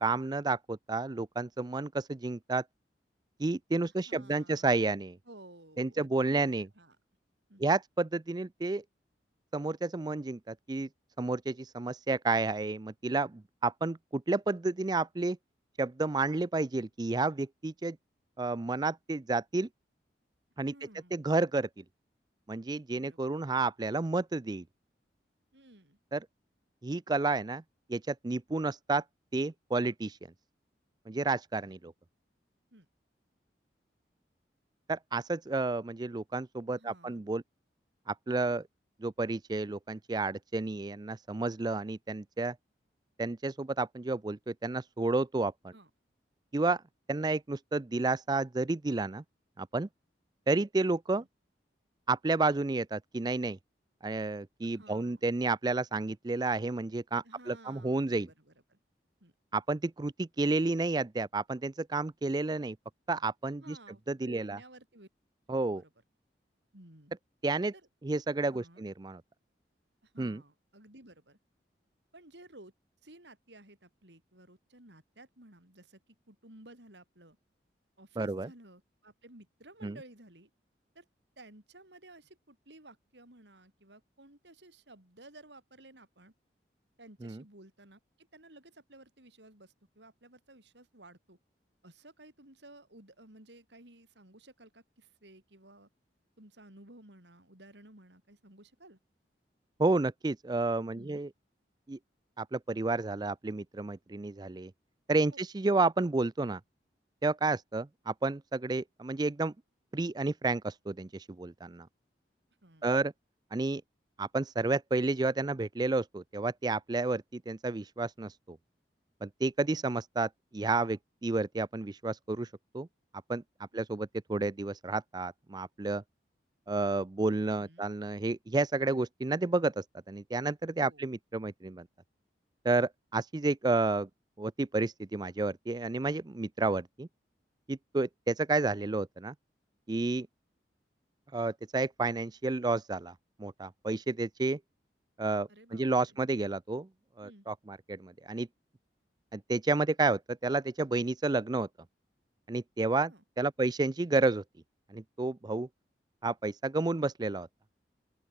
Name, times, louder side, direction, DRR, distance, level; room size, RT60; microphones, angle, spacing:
voice 1, 0.0-2.6 3.4-5.2 5.8-6.7 7.6-8.8 9.5-10.9 11.2-15.4 15.8-18.0 18.4-19.7 20.6-20.7 21.1-21.8 22.5-24.6 26.1-26.2 26.8-27.6 27.9-29.0 29.3-30.2 31.1-31.9 34.9-37.4 38.1-38.6 39.0-42.6 43.2-45.7 46.5-46.8 47.1-49.2 49.6-49.9 50.5-51.2 52.1-53.6 54.0-58.3 59.5-62.8 63.1-63.8 64.1-64.6 65.5-65.8 67.4-67.7 68.0-69.2 70.2-70.4 78.2-78.5 79.8-80.0 87.2-87.4 99.8-101.3 101.9-102.0 102.4-104.7 105.1-106.6 107.2-109.5 109.9-111.9 112.8-113.1 113.5-113.8 114.2-118.6 119.2-122.5 122.7-122.9 123.3-126.0 126.7-131.9 132.6-134.1 134.4-137.1 137.7-139.3 139.9-140.3 141.3-144.6 145.2-146.9 147.2-148.5 149.3-151.7 152.5-153.1 153.4-154.4 154.9-155.7 156.2-157.5, right 3 dB, 25° right, 0.4 m, -31 dB
voice 2, 3.9-4.8 5.3-7.0 7.5-7.7 20.7-21.2 22.9-23.2 25.5-26.0 31.7-31.8 32.7-32.9 36.7-37.2 38.5-38.7 45.7-45.9 51.1-51.3 54.6-55.2 57.2-58.8 59.2-59.3 63.6-65.1 65.5-65.9 66.7-67.1 67.7-67.8 68.5-68.9 70.0-71.4 72.1-72.7 73.0-77.4 78.0-80.5 81.0-81.1 81.4-86.3 87.0-91.4 91.8-95.9 96.4-99.0 100.9-101.2 105.3-105.4 112.6-112.9 123.7-123.8 127.5-127.8 130.8-131.1 145.5-146.2 147.2-147.5 152.9-153.2, right 1 dB, 80° right, 7.1 m, -55 dB
open air
head